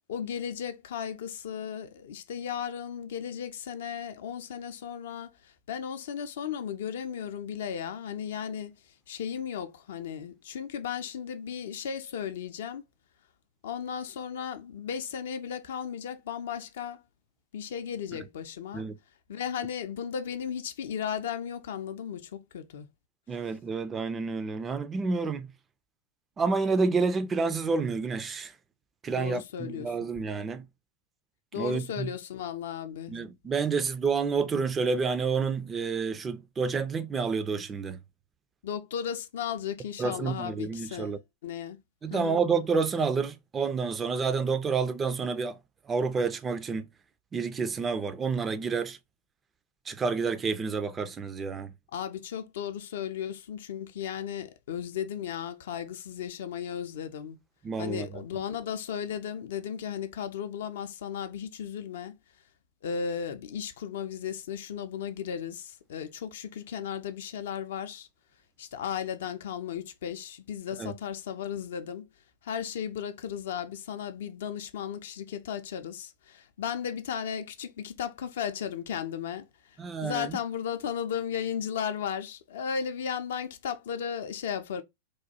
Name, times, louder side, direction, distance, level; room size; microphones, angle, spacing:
voice 1, 0.1-8.7 9.1-12.9 13.6-17.0 17.5-18.9 19.3-22.9 29.1-29.9 31.5-33.2 38.6-41.8 42.1-42.4 51.9-57.4 57.8-62.2 62.8-68.1 68.6-72.1 72.4-84.8, left 8 dB, 60° left, 0.4 m, -35 dB
voice 2, 23.3-25.5 26.4-28.5 29.0-30.6 31.6-32.1 33.1-38.0 40.0-41.2 42.0-45.6 45.9-46.8 47.3-49.0 49.9-51.7 57.6-58.1 70.8-70.9 79.8-80.3, right 5 dB, 20° right, 0.3 m, -29 dB
3.0 x 2.2 x 2.7 m
figure-of-eight pair, 90°, 0 cm